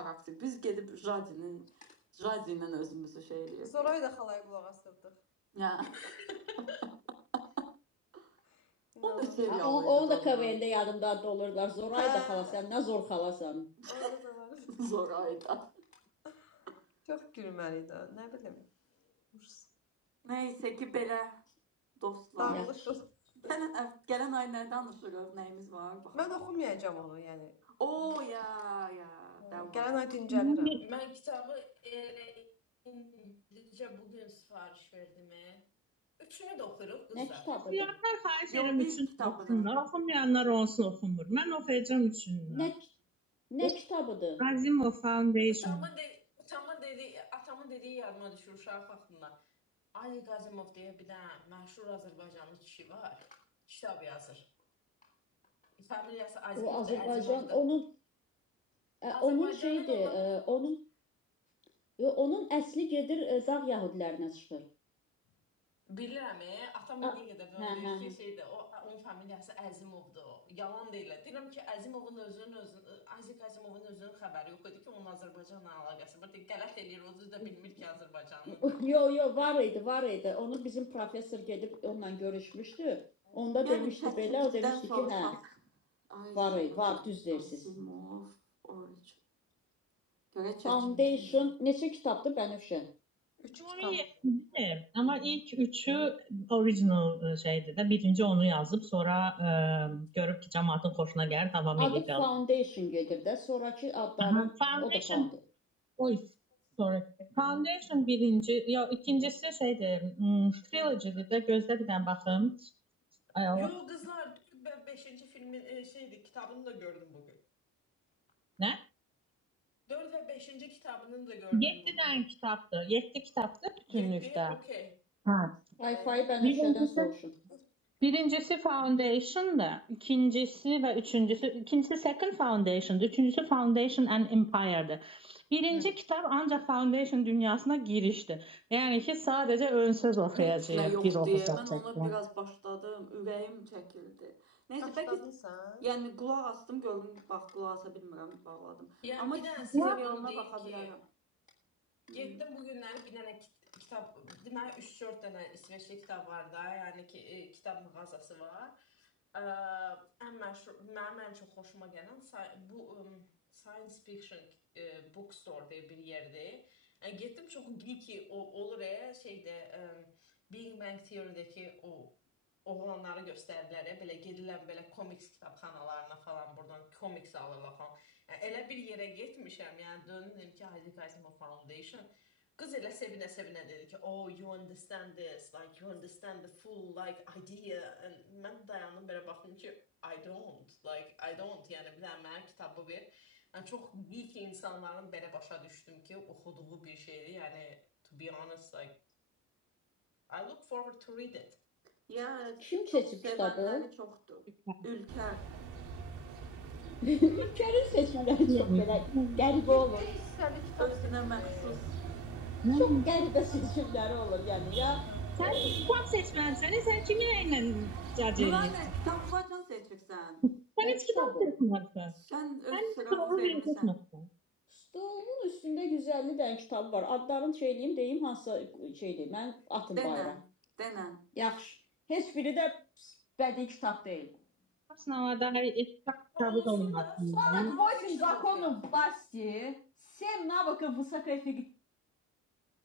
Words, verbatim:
xarakter. Biz gedib Jadinin, Jadi ilə özümüzü şey edirik. Zoray da xalaya qulaq asırdıq. Ya. O da serial. O da K V N'də yadımda olurlar. Zoray da xalasan, nə zor xalasan. Zoray da. Çox gülməliydi, nə bilim. Neyse ki belə dostlar. Gələn ay nə danışırıq, nəyimiz var? Mən oxumayacağım onu, yəni. O ya ya. Gələn ay dincəlirəm. Mən kitabı İngilizcə bugün sifariş verdim. Üçünü də oxuyuruq qızlar. Nə kitabı? Oxuyanlar xahiş edirəm üçün oxunlar, oxumayanlar onsuz oxumur. Mən oxuyacağım üçünü. Nə kitabıdır? Azimov Foundation. Atamın dediyi yadıma düşür uşaq vaxtında. Ali Qazimov deyə bir dənə məşhur Azərbaycanlı kişi var. Kitab yazır. Familiyası Azimov. O Azərbaycan, onun onun şeydir, onun onun əsli gedir Dağ Yahudilərinə çıxır. Bilirəm, atam dediyi qədər deyir ki, şeydir, onun familiyası Əzimovdur. Yalan deyirlər. Deyirəm ki, Əzimovun özünün, Azik Əzimovun özünün xəbəri yox idi ki, onun Azərbaycanla əlaqəsi var. Qələt eləyir, o da bilmir ki, Azərbaycanlıdır. Yox, yox, var idi, var idi. Onu bizim professor gedib onunla görüşmüşdü. Onda demişdi belə, o demişdi ki, hə, var idi, var, düz deyirsiniz. Foundation, neçə kitabdır Bənövşə? Üç kitab. Ama ilk üçü original şeydi de. Birinci onu yazıp sonra e, görüp ki cemaatin hoşuna gəlir, davam edip yazdım. Adı Foundation gelir de. Sonraki adları Foundation, o da Oy, sonraki. Foundation birinci, ya ikincisi şeydi, trilogy'di de. Gözlə bir dənə baxım. Yo kızlar, ben beşinci filmin şeydi, kitabını da gördüm bugün. Ne? dört ve beşinci kitabını da gördüm. yedi tane kitaptı. yedi kitaptı bütünlükte. Okay. Ha. Wi-Fi ben aşağıdan soruşum. Birincisi Foundation'da, ikincisi ve üçüncüsü, ikincisi Second Foundation'da, üçüncüsü Foundation and Empire'da. Birinci Hı. kitap ancak Foundation dünyasına girişti. Yani ki sadece ön söz okuyacağız. Bir okusacak. Ben ona biraz başladım, ürəyim çəkildi. Neyse peki, yani qulaq astım, gördüm, bax qulaq asa bilmirəm, bağladım. Yani ama serialına baxa bilərəm. Getdim bu günləri bir dənə kitab, deməli üç dörd dənə İsveçli kitab var da, yəni ki, kitab mağazası var. Ən məşhur, mənim ən çox xoşuma gələn bu Science Fiction Bookstore deyə bir yerdir. Yəni getdim, çox geeky olur ya, şeydə, Big Bang Theory'dəki o oğlanları göstərdilər, belə gedilən belə komiks kitabxanalarına falan, buradan komiks alırlar falan. Yəni, elə bir yerə getmişəm, yəni döndüm dedim ki, Azik Azimov Foundation. Qız elə sevinə-sevinə dedi ki, oh, you understand this, like, you understand the full, like, idea. And mən dayandım, belə baxdım ki, I don't, like, I don't, yəni bir dənə mənə kitabı ver. Yəni, çox geek insanların belə başa düşdüm ki, oxuduğu bir şeydir, yəni, to be honest, like, I look forward to read it. Ya kim seçip kitabı? Çoktu. Ülker. Ülker'in seçmeleri çok böyle garip olur. Özüne məxsus. Çok garip seçimleri olur yani ya. Sen kitap seçmezsen sen kiminle cacı ediyorsun? Kitap zaten seçirsen. Sen hiç kitap seçmezsen. Sen öz sıranı seçmezsen. Stolumun üstünde güzelli bir kitabı var. Adlarını söyleyeyim deyim hansı şeydi. Ben atım bayram. Denen. Yaxşı. Heç biri də bədii kitab deyil. Sınavada kitabı da olmaz. сорок восемь законов власти, семь навыков высокоэффективности.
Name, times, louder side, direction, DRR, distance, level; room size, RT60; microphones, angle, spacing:
voice 1, 0.0-1.7 2.1-3.7 5.5-5.9 7.6-7.7 8.1-8.3 9.0-10.6 13.8-14.1 14.7-15.6 16.7-16.8 20.2-21.4 22.0-22.6 23.4-26.2 27.8-29.9 38.5-39.7 83.6-84.4 84.6-85.3 86.1-86.8 87.3-88.3 88.7-89.1 90.3-90.7 91.1-91.3 140.3-145.2 145.8-148.9 149.2-149.4 149.8-151.0 152.1-152.4 202.1-202.6 202.9-204.4 204.8-205.4 210.8-211.8 218.4-220.4 222.3-223.9 230.0-230.4 230.8-231.2, right 5 dB, 50° right, 4 dB, 2.7 m, -38 dB
voice 2, 3.6-4.9 9.0-9.3 11.9-12.6 13.9-14.7 16.2-16.6 17.1-18.6 19.4-19.6 22.4-23.0 26.1-27.5 28.0-28.1 29.4-30.7 93.4-93.9 125.9-126.3 127.5-127.6 144.8-145.8 209.7-210.1 210.4-210.9 211.3-211.8 214.8-215.2, left 8 dB, 65° left, 5 dB, 2.9 m, -39 dB
voice 3, 5.8-6.8 30.8-32.4 32.8-35.6 36.2-37.5 45.6-49.3 49.9-53.2 53.7-54.4 55.8-57.6 59.1-60.1 65.9-78.6 83.3-83.4 90.8-91.1 113.5-117.4 119.9-122.1 123.9-124.9 135.7-135.9 149.0-150.9 152.1-153.4 153.7-163.2 163.5-164.4 164.7-172.1 172.7-189.7 190.0-197.8 198.1-198.9 200.3-201.5 225.2-225.3 236.3-237.2 237.6-238.7, left 6 dB, 50° left, 6 dB, 4.5 m, -45 dB
voice 4, 9.5-13.7 22.5-22.6 37.1-37.6 42.5-42.7 43.5-44.4 56.6-57.8 59.0-60.8 62.0-64.6 67.0-67.1 67.6-68.1 77.4-77.5 78.5-83.0 83.3-85.3 86.3-87.7 90.6-92.8 101.8-101.9 102.2-104.5 104.8-105.3 125.8-127.1 202.6-203.8 207.0-209.0 209.4-210.0 212.7-215.0 215.4-215.8 220.8-221.5 224.7-230.2 231.4-231.7 232.1-234.3 237.3-241.7, left 4 dB, 25° left, 3 dB, 1.6 m, -33 dB
voice 5, 30.3-30.8 37.7-39.1 39.5-42.7 43.6-43.7 44.4-45.8 93.6-102.2 104.2-105.3 106.0-106.2 106.8-107.0 107.4-112.7 113.3-113.7 118.6-118.8 121.5-123.1 123.4-123.5 123.9-124.5 125.3-125.5 126.4-127.1 128.0-142.1 149.7-150.0 207.4-207.5 208.5-208.8 209.1-209.4 212.6-213.0 215.4-215.6 215.9-217.9 218.1-218.7 220.8-222.1 222.7-224.3 235.1-235.9 236.4-237.7, right 2 dB, 20° right, 10 dB, 0.9 m, -31 dB
sound 1, 205.1-219.3, right 6 dB, 85° right, 2.5 m, -40 dB
28.5 x 9.7 x 2.3 m, 0.28 s
cardioid pair, 90°, 30 cm